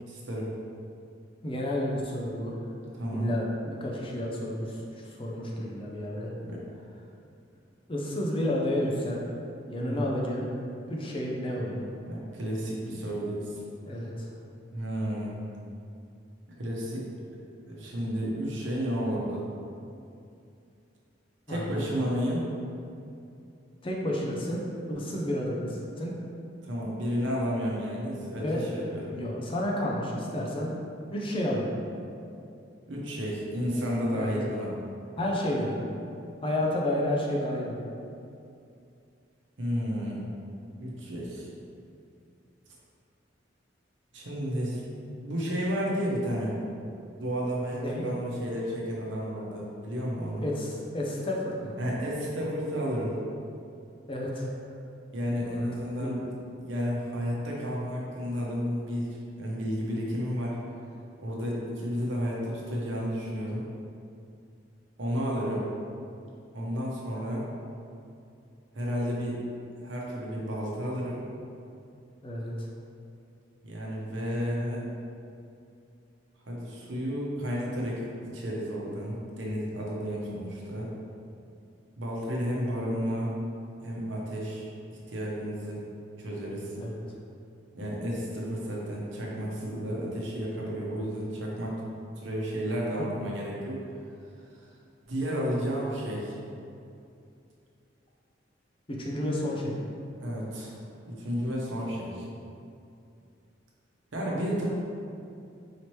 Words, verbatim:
isterim. Genel bir soru bu. Tamam. İlla birkaç kişiler sormuş, sormuştur illa bir yerde. Issız bir adaya düşsen yanına alacağın üç şey ne olur? Klasik bir soru. Evet. Hmm. Klasik. Şimdi üç şey ne olurdu? Tek başına mıyım? Tek başınasın. Issız bir adadasın. Tamam. Birini alamıyorum yani. Evet. Şey yok. Sana kalmış. İstersen üç şey alalım. Üç şey. İnsanda dahil mi? Her şey. Hayata dair her şey dahil. Hmm. Üç şey. Şimdi bu şey var diye bir tane. Doğada meslek kalma şeyleri çeken adam orada. Biliyor musun? Es, Estağfurullah. He, Estağfurullah alırım. Evet. Yani en azından yani hayatta kalma hakkında adamın bir yani bilgi birikimi var. Orada ikimizi de hayatta tutacağını düşünüyorum. Onu alırım. Ondan sonra herhalde bir her türlü bir balta alırım. Evet. Yani ve hadi suyu kaynatarak içeriz oradan. Deniz adadayım sonuçta. Baltayla hem barınma hem ateş ihtiyacımızı çözeriz. Evet. Yani Esther zaten çakmaksız da ateşi yakabiliyor. O yüzden çakmak türevi şeyler de almama gerek yok. Diğer alacağım şey. Üçüncü ve son şey. Evet. Üçüncü ve son şey. Yani bir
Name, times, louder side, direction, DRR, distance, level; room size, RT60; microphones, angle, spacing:
voice 1, 0.1-0.5 2.9-3.4 6.4-6.6 9.8-10.1 12.1-13.5 14.7-15.4 16.5-17.0 17.7-19.4 21.5-22.5 26.6-29.1 32.9-34.7 39.6-40.3 40.8-41.5 44.1-44.8 45.2-46.6 47.2-50.4 51.8-53.1 55.1-56.2 56.6-60.6 61.2-63.6 65.0-65.7 66.5-67.5 68.7-69.4 69.8-71.2 73.6-74.9 76.4-80.9 82.0-83.4 83.8-84.7 85.1-85.8 86.2-86.7 87.8-91.8 92.2-93.8 95.1-96.3 100.2-100.7 101.0-102.3 104.1-104.7, equal, 85° right, -4 dB, 0.9 m, -32 dB
voice 2, 1.4-2.6 3.1-4.8 5.1-6.3 7.9-9.2 9.7-10.5 10.9-11.9 13.8-14.3 21.5-22.0 23.8-24.6 24.9-26.1 28.4-28.6 29.1-30.7 31.1-31.7 34.1-34.3 35.2-35.8 36.4-37.8 47.7-48.0 50.4-51.7 54.1-54.5 55.4-55.7 56.0-56.1 72.2-72.7 86.8-87.0 93.0-93.1 98.9-99.7, left 1 dB, 30° left, -3 dB, 0.6 m, -31 dB
4.9 x 2.9 x 3.1 m, 2.5 s
head